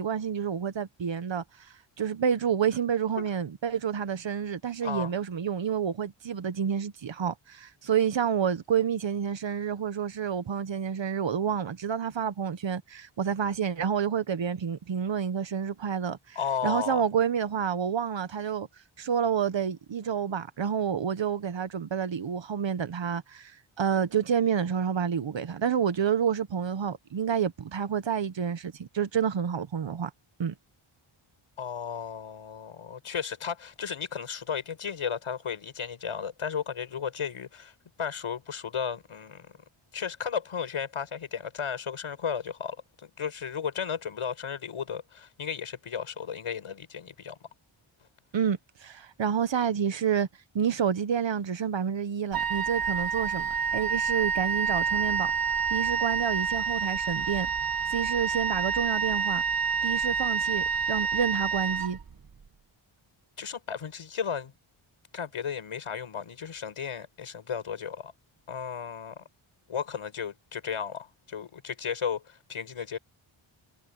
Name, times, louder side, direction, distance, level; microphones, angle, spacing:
voice 1, 0.0-1.4 2.0-16.4 16.6-18.7 19.0-23.5 23.8-30.1 30.4-30.5 48.3-50.3 50.5-55.3 55.7-57.5 57.9-59.4 59.8-62.0, right 7 dB, 60° right, 1.3 m, -29 dB
voice 2, 16.4-17.0 31.6-37.7 38.0-39.5 39.9-47.4 63.4-64.5 65.1-68.1 68.5-69.2 69.7-73.0, left 7 dB, 80° left, 7.4 m, -34 dB
Wind instrument woodwind instrument, 52.3-62.4, right 6 dB, 45° right, 1.7 m, -28 dB
wide cardioid pair, 125°, 50 cm